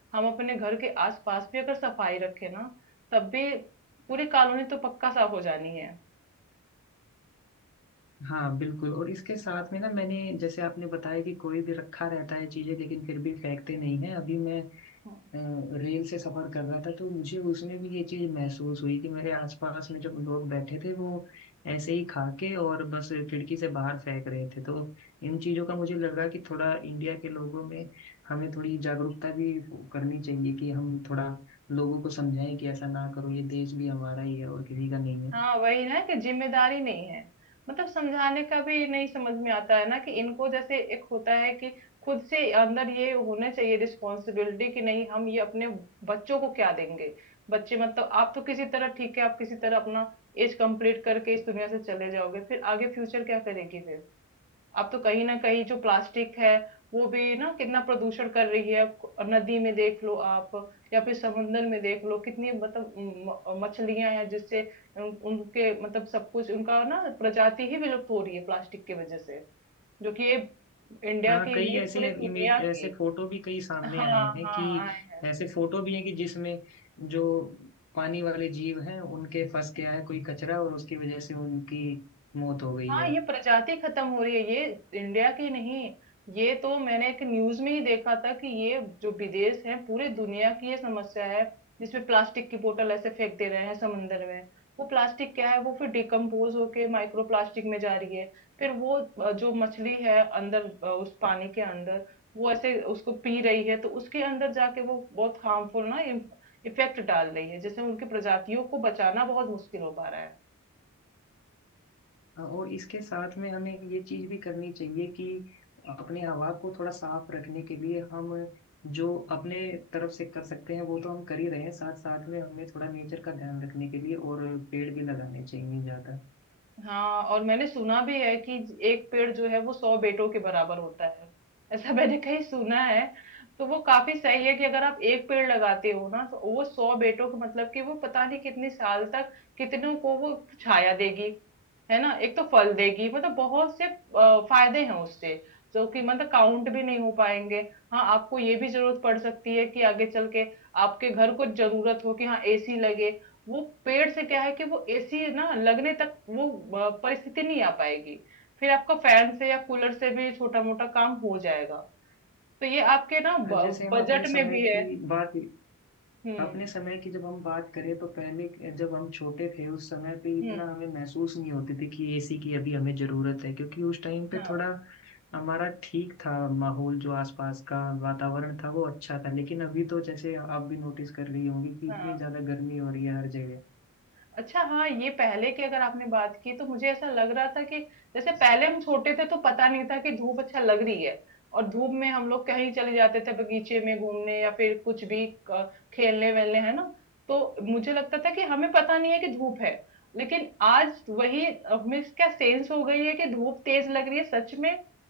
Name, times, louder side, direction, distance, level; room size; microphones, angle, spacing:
voice 1, 0.1-2.7 3.1-3.6 4.1-5.9 15.1-15.2 35.3-37.2 37.8-41.7 42.1-47.1 47.5-54.0 54.7-56.6 56.9-58.9 59.2-60.7 60.9-64.7 65.0-69.4 70.0-70.5 71.0-72.9 73.8-75.2 82.9-85.9 86.3-91.5 91.8-94.4 94.8-98.3 98.6-102.0 102.3-106.3 106.8-110.3 126.8-131.3 131.7-139.3 139.6-141.4 141.9-145.4 145.7-153.2 153.5-158.2 158.6-161.8 162.6-164.9 166.2-166.5 170.4-170.6 174.3-174.6 181.9-182.2 184.3-187.8 188.1-191.2 191.5-196.9 197.3-199.8 200.1-204.8, right 3 dB, 35° right, 0.5 m, -26 dB
voice 2, 8.2-15.0 15.3-31.4 31.7-35.4 71.3-82.0 82.3-83.1 112.4-115.4 115.8-118.5 118.8-126.2 163.5-165.5 166.4-183.6, left 4 dB, 65° left, 0.5 m, -32 dB
4.8 x 2.0 x 3.8 m
head